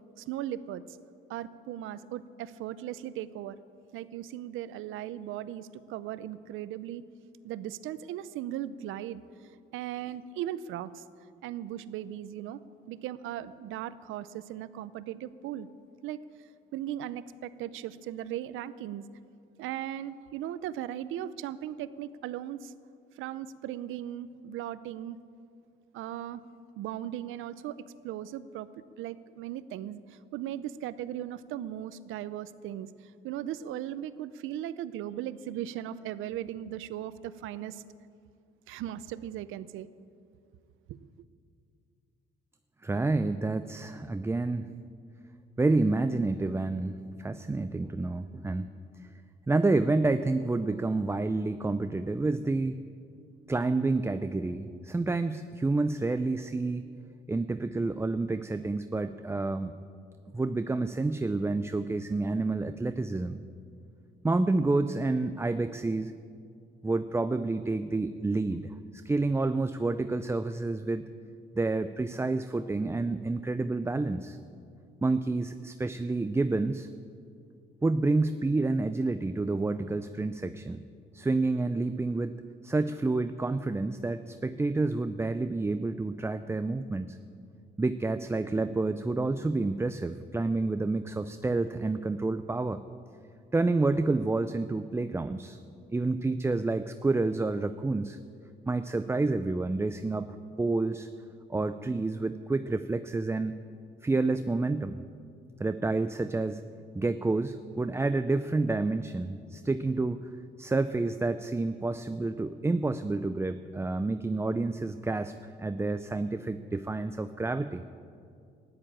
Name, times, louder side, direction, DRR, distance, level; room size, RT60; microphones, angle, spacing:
voice 1, 0.2-0.8 1.3-3.6 3.9-7.0 7.4-9.2 9.7-11.0 11.4-12.6 12.9-15.7 16.0-16.2 16.7-19.0 19.6-22.7 23.2-25.2 25.9-26.4 26.8-27.8 28.0-28.7 29.0-37.8 38.7-39.9 40.9-41.0, right 11 dB, 90° right, 16 dB, 0.6 m, -37 dB
voice 2, 42.8-44.7 45.6-48.7 49.0-49.1 49.5-52.8 53.5-56.8 57.3-59.8 60.3-63.4 64.2-66.1 66.8-71.0 71.5-74.4 75.0-76.9 77.8-80.8 81.1-82.3 82.6-87.2 87.8-92.8 93.5-95.6 95.9-98.2 98.7-101.1 101.5-103.6 104.0-105.0 105.6-106.6 107.0-110.2 110.6-117.8, right 3 dB, 15° right, 10 dB, 0.4 m, -29 dB
13.5 x 10.0 x 8.8 m, 2.4 s
cardioid pair, 90°, 20 cm